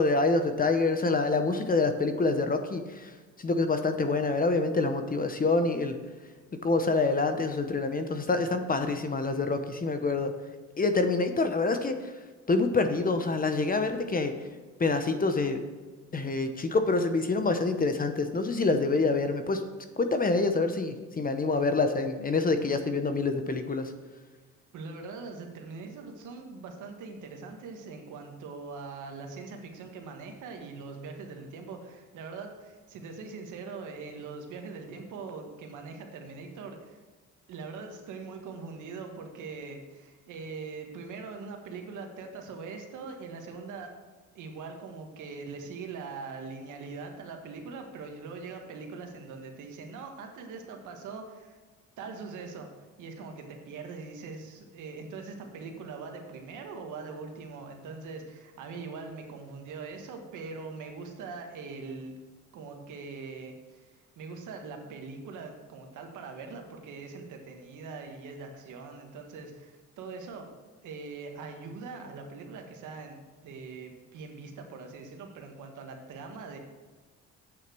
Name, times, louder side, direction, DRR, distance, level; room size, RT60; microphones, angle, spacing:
voice 1, 0.0-6.0 6.6-10.3 10.8-12.1 12.5-14.4 14.8-15.6 16.1-19.6 20.0-23.9, left 3 dB, 30° left, 8 dB, 1.0 m, -26 dB
voice 2, 24.7-37.0 37.5-43.9 44.3-51.6 52.0-62.1 62.5-70.5 70.8-76.6, right 4 dB, 85° right, 4 dB, 1.6 m, -42 dB
8.5 x 6.5 x 6.1 m, 1.3 s
cardioid pair, 90°, 30 cm